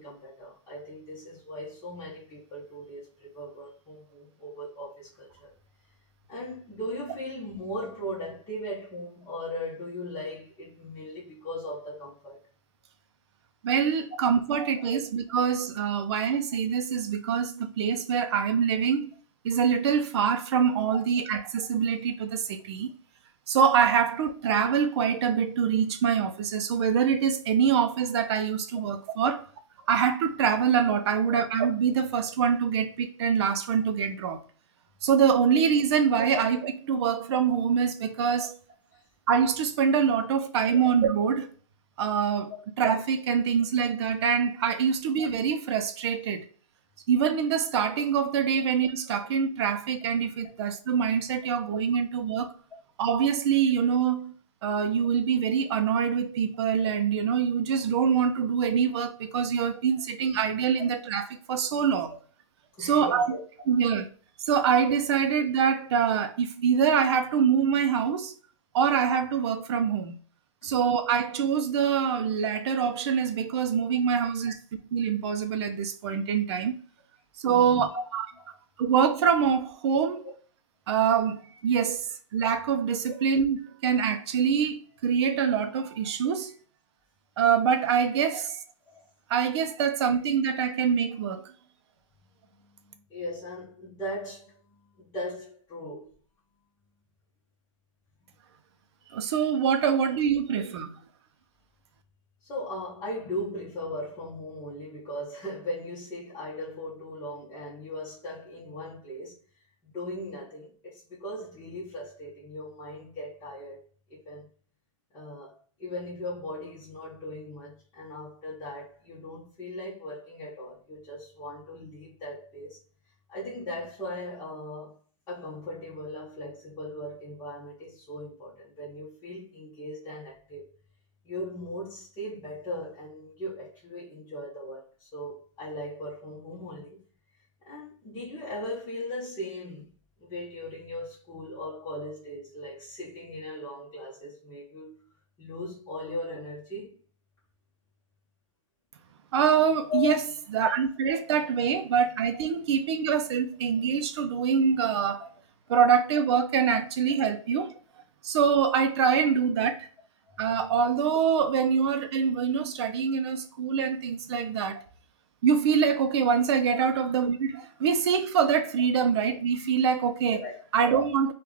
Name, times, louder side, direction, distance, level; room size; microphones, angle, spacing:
voice 1, 0.0-5.5 6.3-12.4 14.8-14.9 20.9-21.0 29.2-29.3 38.9-39.1 62.8-63.4 70.6-70.7 77.4-78.0 78.3-78.5 88.3-88.4 88.8-89.0 92.5-96.1 99.8-99.9 100.5-100.6 102.4-109.4 109.8-113.8 114.1-114.5 115.1-122.8 123.3-125.0 125.3-130.7 131.2-137.0 137.6-139.9 140.2-145.1 145.4-147.0 149.9-150.2 152.3-152.5 153.8-153.9 156.7-156.8 160.3-160.4 170.3-171.0, left 1 dB, 20° left, 1.1 m, -38 dB
voice 2, 13.6-19.1 19.4-22.9 23.5-29.4 29.9-34.4 35.0-36.6 36.9-38.6 39.3-41.5 42.0-42.5 42.8-46.5 47.1-52.5 53.0-54.3 54.6-62.1 62.8-63.3 63.7-64.1 64.4-68.3 68.7-70.2 70.6-74.5 74.9-76.8 77.4-78.3 78.8-80.2 80.9-86.6 87.4-88.5 89.3-91.5 99.1-101.0 149.3-150.2 150.5-155.2 155.7-157.7 158.2-159.9 160.4-164.8 165.4-170.4 170.7-171.3, right 7 dB, 55° right, 0.6 m, -25 dB
3.5 x 2.4 x 3.4 m
hypercardioid pair, 135°, 17 cm